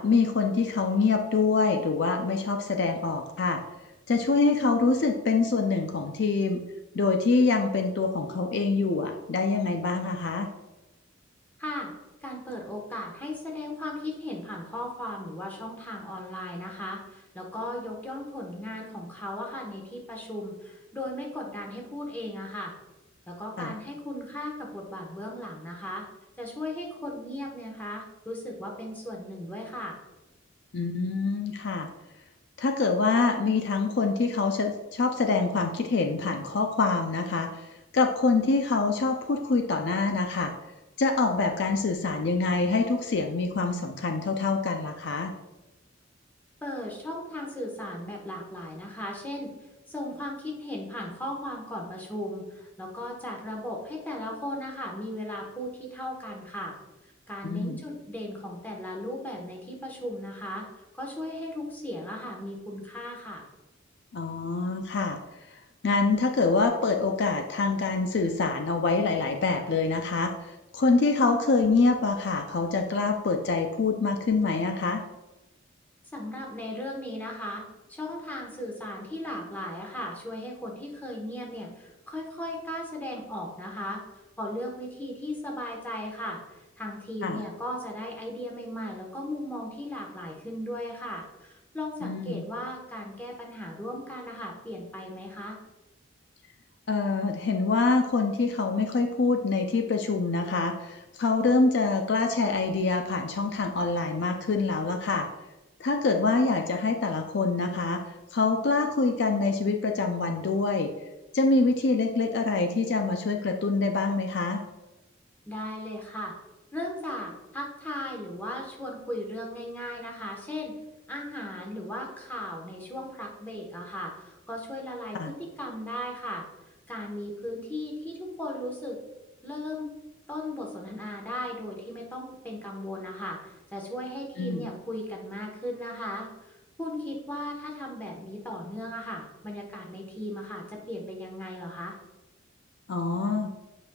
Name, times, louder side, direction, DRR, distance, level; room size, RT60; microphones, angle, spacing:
voice 1, 0.0-3.6 4.1-6.6 6.9-10.5 23.6-23.7 30.7-31.9 32.6-37.7 37.9-40.5 41.0-45.3 57.4-57.8 64.1-65.2 65.8-70.3 70.7-75.0 87.2-87.4 92.0-92.4 96.9-105.3 105.8-108.0 108.3-110.9 111.3-114.6 125.1-125.3 134.4-134.7 142.9-143.5, left 3 dB, 60° left, 5 dB, 0.5 m, -25 dB
voice 2, 11.6-11.9 12.2-22.7 23.3-26.0 26.4-30.0 46.6-49.5 49.9-56.7 57.3-63.5 76.1-77.6 77.9-84.0 84.4-95.6 115.4-116.3 116.7-120.7 121.1-126.4 126.9-129.0 129.4-129.9 130.3-142.0, left 1 dB, 10° left, -1 dB, 1.1 m, -37 dB
8.1 x 5.2 x 2.3 m, 1.0 s
head